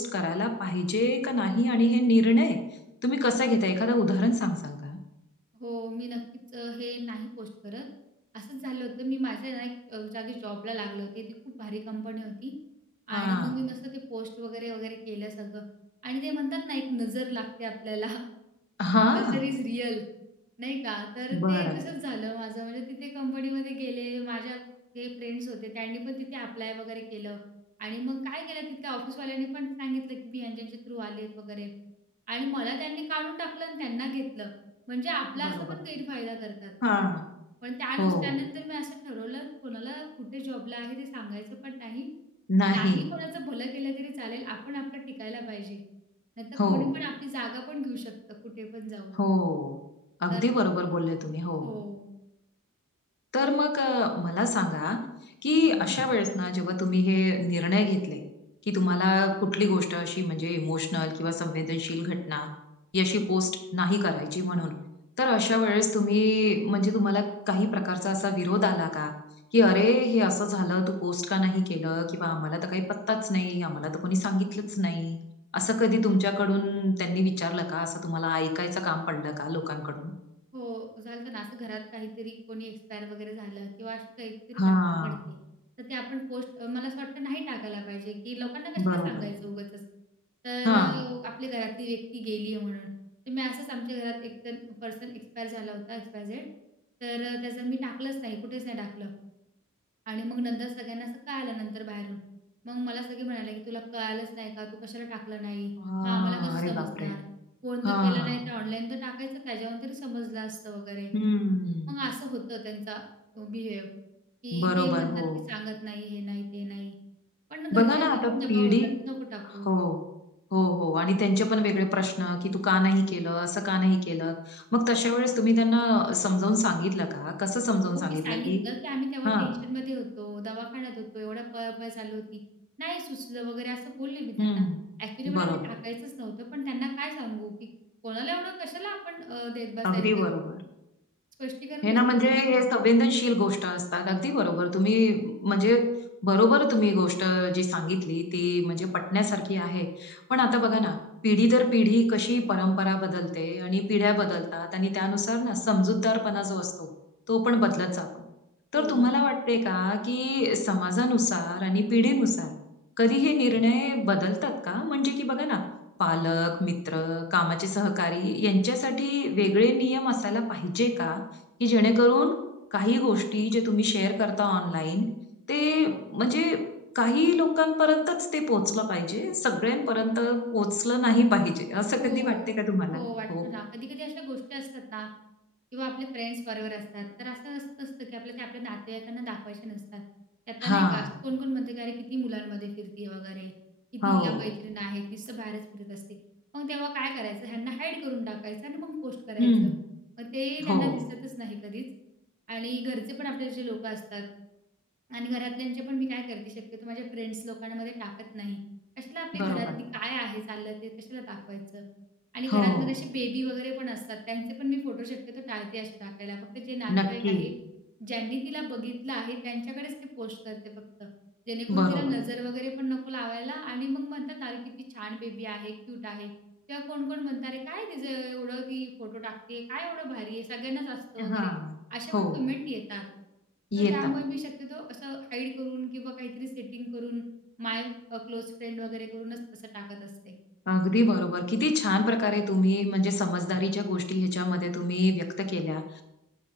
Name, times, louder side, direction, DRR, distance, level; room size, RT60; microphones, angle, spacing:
voice 1, 0.0-2.6 3.0-5.0 13.1-13.5 18.8-19.4 21.3-21.8 35.4-35.5 36.8-37.2 38.0-38.3 42.5-43.0 46.6-46.9 49.1-49.8 50.2-51.7 53.3-55.0 55.4-58.2 58.7-62.5 62.9-64.7 65.2-69.1 69.5-75.2 75.5-80.1 84.6-85.3 88.8-89.3 90.6-91.0 105.8-107.1 107.8-108.4 111.1-111.9 114.5-115.4 117.7-118.9 119.6-120.0 120.5-128.6 129.2-129.5 134.4-134.8 135.3-135.6 139.8-140.6 141.8-145.8 146.2-151.0 151.2-156.9 157.3-158.2 158.7-162.5 163.0-165.6 166.0-171.2 171.6-172.4 172.7-175.1 175.5-176.6 176.9-183.5 190.6-191.1 194.0-194.4 199.4-199.7 200.7-201.0 209.3-209.7 212.5-212.9 216.9-217.5 221.7-222.2 231.2-231.8 232.1-232.4 233.7-234.1 240.7-246.0, left 2 dB, 50° left, 6 dB, 0.9 m, -25 dB
voice 2, 5.5-6.2 6.5-7.9 8.3-12.5 13.1-15.6 16.0-18.2 19.1-20.0 20.6-24.6 24.9-27.4 27.8-31.7 32.3-34.5 34.9-36.7 37.6-42.1 42.7-45.8 46.4-48.1 48.4-49.2 50.3-50.5 51.6-52.1 55.6-56.0 80.5-85.3 85.8-89.8 90.4-92.9 93.3-96.4 97.0-99.1 100.1-102.2 102.6-105.7 106.0-107.2 107.6-111.1 111.9-113.0 113.3-113.9 114.4-116.9 117.5-118.8 119.0-119.7 127.8-132.4 132.8-134.6 135.0-137.7 138.0-140.2 141.4-142.6 158.7-159.1 182.0-182.5 182.9-185.1 185.7-190.0 190.5-193.5 193.9-196.0 196.5-199.7 200.2-201.8 202.5-204.3 205.1-208.6 209.0-211.8 212.3-217.5 218.0-220.7 221.0-221.1 221.5-226.3 226.7-231.5 231.9-233.1 233.8-237.2 237.6-240.3, right 1 dB, 35° right, 1 dB, 1.5 m, -35 dB
12.5 x 11.0 x 2.6 m, 0.89 s
head